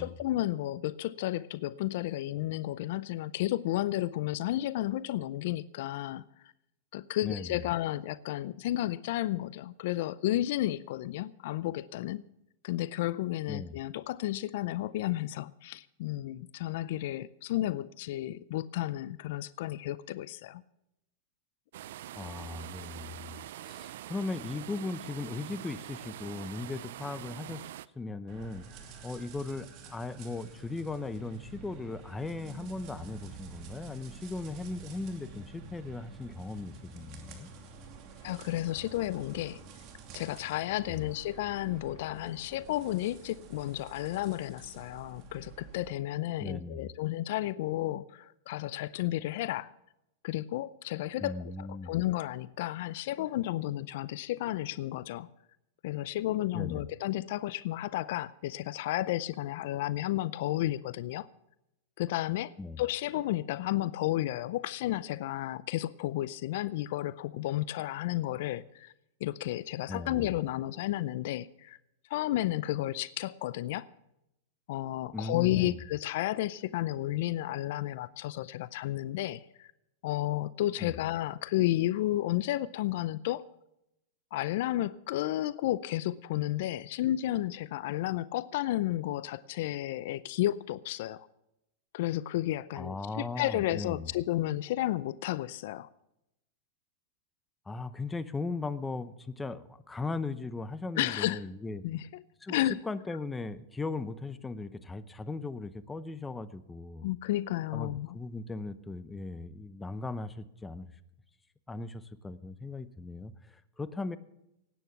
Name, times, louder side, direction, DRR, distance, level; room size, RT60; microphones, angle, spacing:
voice 1, 0.0-6.5 6.9-12.2 12.6-20.6 38.2-39.6 40.1-49.7 50.2-55.3 55.8-61.3 62.0-68.9 69.2-71.8 72.1-73.9 74.7-79.7 80.0-83.5 84.3-91.3 91.9-95.9 101.0-101.4 101.8-102.2 102.5-102.8 107.0-108.2, left 15 dB, 65° left, 18 dB, 0.5 m, -32 dB
voice 2, 7.2-7.6 13.5-13.8 22.1-23.3 23.6-27.6 28.0-28.6 29.0-37.5 40.9-41.0 46.4-46.9 51.2-51.9 56.5-56.9 62.6-62.8 69.9-70.3 75.1-75.8 80.8-81.0 92.8-94.1 97.7-101.8 102.4-107.1 107.7-110.9 111.7-114.2, left 3 dB, 10° left, 13 dB, 0.8 m, -38 dB
sound 1, 21.7-27.9, right 13 dB, 70° right, 0.5 m, -44 dB
sound 2, 28.3-45.9, right 5 dB, 45° right, 2.7 m, -49 dB
17.5 x 9.3 x 5.9 m, 0.85 s
hypercardioid pair, 125°, 0 cm